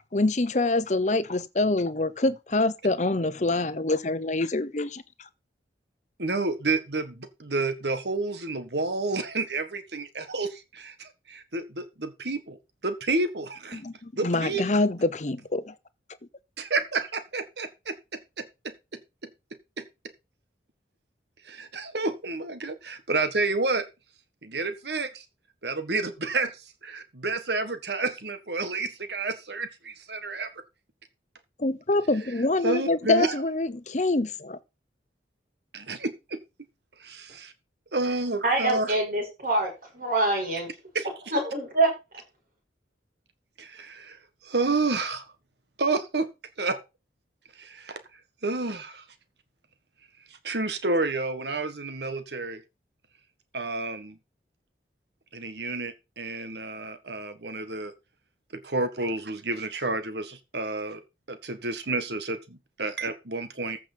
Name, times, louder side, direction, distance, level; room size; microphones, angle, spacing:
voice 1, 0.1-5.3 13.7-15.7 31.6-34.6, left 2 dB, 40° left, 0.8 m, -25 dB
voice 2, 6.2-12.6 12.8-13.8 14.1-14.6 16.6-19.0 19.8-19.9 21.4-23.8 24.4-25.2 25.6-30.5 32.6-33.3 35.7-36.4 37.0-37.5 37.9-38.9 40.9-41.1 43.6-44.2 44.4-45.2 45.8-46.3 46.6-46.8 47.6-48.0 48.4-49.0 50.4-52.6 53.5-54.2 55.3-57.9 58.5-61.0 61.3-63.8, right 3 dB, 70° right, 1.6 m, -30 dB
voice 3, 38.4-40.7 41.3-41.9, right 2 dB, 50° right, 5.6 m, -25 dB
14.5 x 6.1 x 4.4 m
head